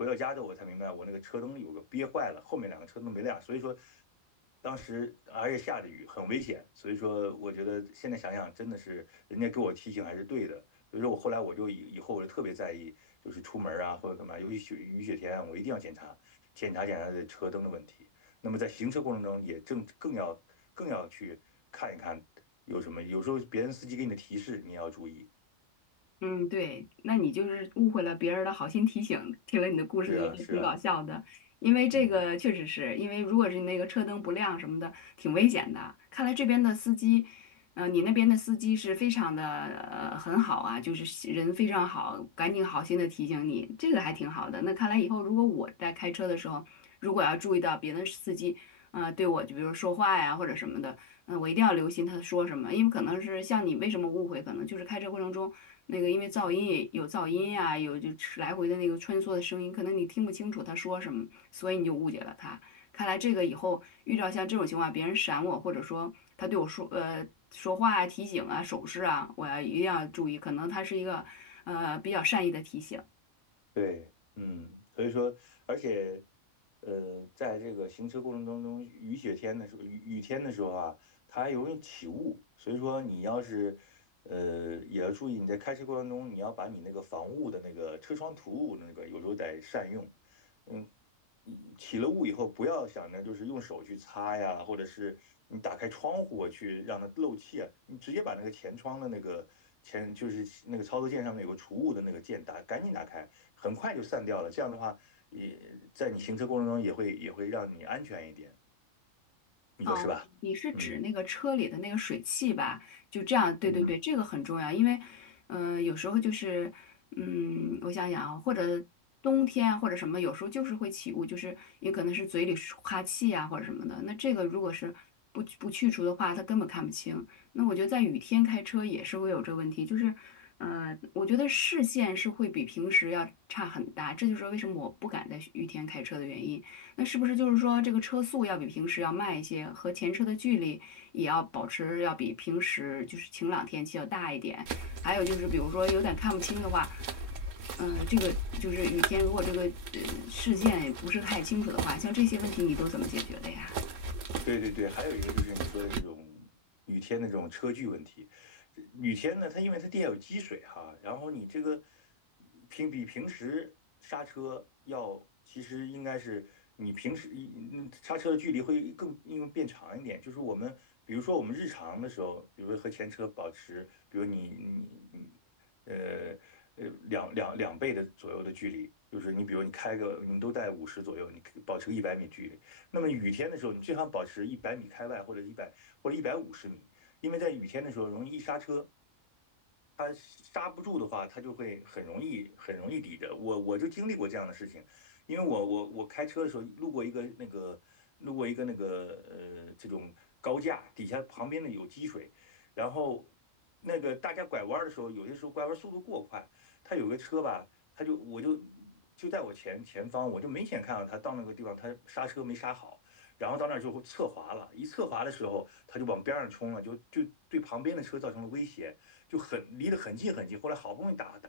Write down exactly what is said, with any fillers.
回到家之后我才明白，我那个车灯有个憋坏了，后面两个车灯没亮，所以说当时而且下着雨，很危险。所以说我觉得现在想想真的是人家给我提醒还是对的。所以说我后来我就以以后我就特别在意，就是出门啊或者干嘛，尤其雪雨雪天，我一定要检查检查检查这车灯的问题。那么在行车过程中也正更要更要去看一看有什么，有时候别人司机给你的提示你也要注意。嗯，对，那你就是误会了别人的好心提醒，听了你的故事是啊，是啊，也是挺搞笑的。因为这嗯。个确实是因为如果是那个车灯不亮什么的，挺危险的。看来这边的司机，呃，你那边的司机是非常的呃很好啊，就是人非常好，赶紧好心的提醒你，这个还挺好的。那看来以后如果我在开车的时候，如果要注意到别的司机，呃，对我就比如说话呀或者什么的，嗯、我一定要留心他说什么，因为可能是像你为什么误会，可能就是开车过程中。那个因为噪音也有噪音呀、有就是来回的那个穿梭的声音，可能你听不清楚他说什么，所以你就误解了他。看来这个以后遇到像这种情况，别人闪我，或者说他对我说呃说话啊、提醒啊、手势啊，我要一定要注意，可能他是一个呃比较善意的提醒。对，嗯，所以说，而且，呃，在这个行车过程当中，雨雪天的时候，雨雨天的时候啊，它还容易起雾，所以说你要是，呃，也要注意你在开车过程中，你要把你那个防雾的那个车窗涂雾那个有时候得善用，嗯，你起了雾以后，不要想着就是用手去擦呀，或者是你打开窗户去让它漏气啊，你直接把那个前窗的那个前就是那个操作键上面有个除雾的那个键打，赶紧打开。很快就散掉了。这样的话，也在你行车过程中也会也会让你安全一点，你说是哦，吧？你是指嗯那个车里的那个水汽吧？就这样，对对对，嗯这个很重要，因为，嗯、有时候就是，嗯，我想想啊，或者冬天或者什么，有时候就是会起雾，就是也可能是嘴里哈气啊或者什么的。那这个如果是不不去除的话，他根本看不清。那我觉得在雨天开车也是会有这个问题，就是，呃，我觉得视线是会比平时要差很大，这就是为什么我不敢在雨天开车的原因。那是不是就是说这个车速要比平时要慢一些，和前车的距离也要保持要比平时就是晴朗天气要大一点？还有就是比如说有点看不清的话，嗯、这个就是雨天如果这个呃视线也不是太清楚的话，像这些问题你都怎么解决的呀？对对对，还有一个就是你说的这种雨天的这种车距问题。雨天呢，它因为它地下有积水哈，然后你这个平比平时刹车要，其实应该是你平时嗯刹车的距离会更因为变长一点。就是我们比如说我们日常的时候，比如说和前车保持，比如你你你呃呃两两两倍的左右的距离，就是你比如你开个你都在五十左右，你保持个一百米距离。那么雨天的时候，你最好保持一百米开外或者一百或者一百五十米，因为在雨天的时候容易一刹车，它刹不住的话，它就会很容易很容易抵着。我我就经历过这样的事情，因为我我我开车的时候路过一个那个路过一个那个呃这种高架，底下旁边呢有积水，然后那个大家拐弯的时候，有些时候拐弯速度过快，他有个车吧，他就我就就在我前前方，我就明显看到他到那个地方，他刹车没刹好。然后到那儿就侧滑了，一侧滑的时候，他就往边上冲了，就就对旁边的车造成了威胁，就很离得很近很近。后来好不容易打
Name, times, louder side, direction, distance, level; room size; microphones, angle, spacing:
voice 1, 0.0-4.0 4.6-10.6 10.9-12.9 13.2-17.9 18.2-20.4 20.8-21.4 21.7-22.2 22.7-25.3 30.1-30.7 31.9-32.2 73.8-74.1 74.4-76.2 76.8-81.0 81.3-84.0 84.2-90.1 90.7-90.9 91.5-95.2 95.5-99.5 99.8-105.0 105.3-108.5 109.8-110.2 110.7-111.0 113.6-114.0 154.4-156.5 156.9-161.8 162.5-163.7 164.0-170.8 171.1-175.3 175.9-188.9 190.0-197.8 198.2-203.3 203.8-207.7 208.0-221.4, left 4 dB, 45° left, 0.6 m, -36 dB
voice 2, 26.2-37.5 37.8-66.1 66.4-73.0 109.9-110.1 110.4-118.8 119.2-125.0 125.3-147.2 147.8-153.8, left 7 dB, 75° left, 1.0 m, -31 dB
sound 1, 144.7-156.0, right 3 dB, 70° right, 1.0 m, -36 dB
2.8 x 2.1 x 2.3 m
omnidirectional pair, 1.4 m